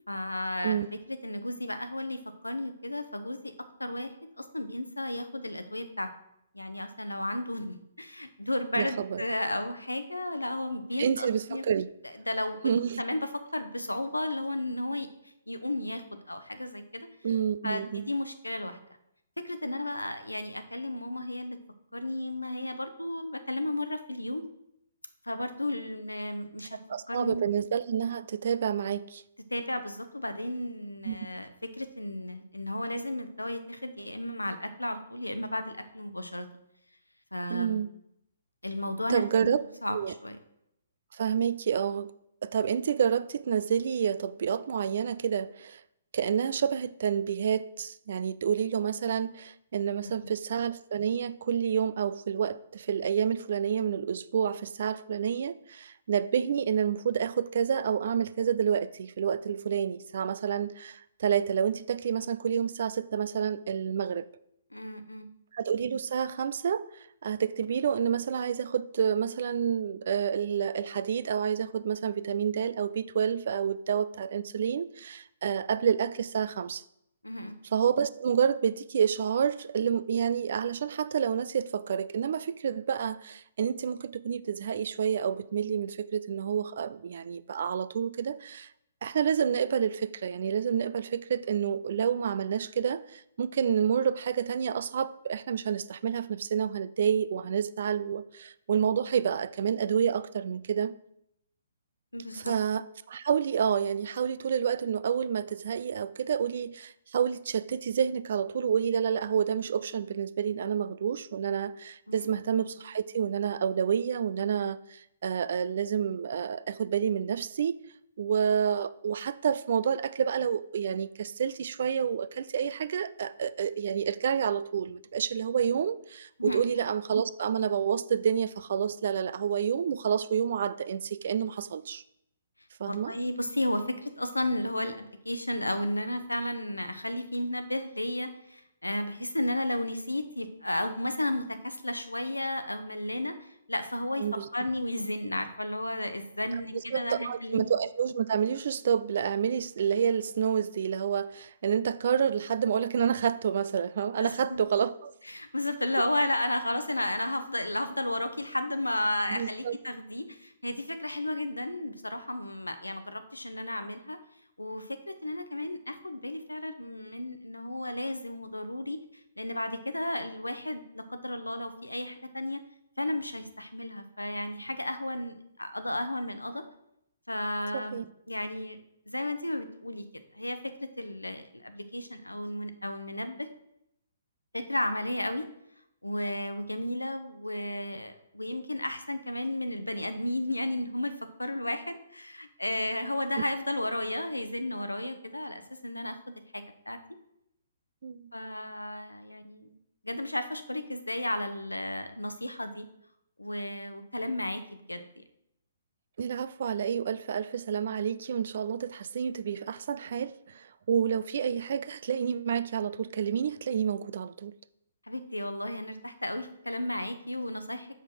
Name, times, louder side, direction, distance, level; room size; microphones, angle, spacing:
voice 1, 0.1-0.8 1.1-3.5 3.8-4.1 4.4-6.1 6.5-11.6 12.3-15.1 15.5-17.1 17.6-18.8 19.4-21.6 21.9-24.4 25.2-26.8 27.1-27.4 29.5-36.5 37.3-37.8 38.6-39.6 39.8-40.4 64.7-65.3 77.2-77.6 102.1-102.5 112.1-112.3 126.4-126.6 132.9-144.2 144.5-147.7 154.2-154.6 155.3-164.2 164.6-169.0 169.4-172.6 173.0-176.6 177.3-180.0 180.3-183.5 184.5-185.5 186.0-191.1 191.4-196.2 196.5-197.0 198.3-199.8 200.0-202.8 203.4-205.0 215.1-217.9, left 1 dB, 90° left, 0.7 m, -33 dB
voice 2, 8.8-9.2 11.0-11.9 12.6-13.0 17.2-18.1 26.9-29.2 31.0-31.2 37.5-37.9 39.1-39.6 39.9-40.1 41.1-42.1 42.4-45.8 46.1-64.3 65.5-76.8 77.7-88.7 89.0-100.9 102.3-117.8 118.2-132.0 132.8-133.1 144.2-144.5 146.9-155.1 159.3-159.8 177.7-178.0 198.0-198.3 206.2-214.5, right 7 dB, 55° right, 0.3 m, -29 dB
6.6 x 5.0 x 4.4 m
figure-of-eight pair, 130°, 0 cm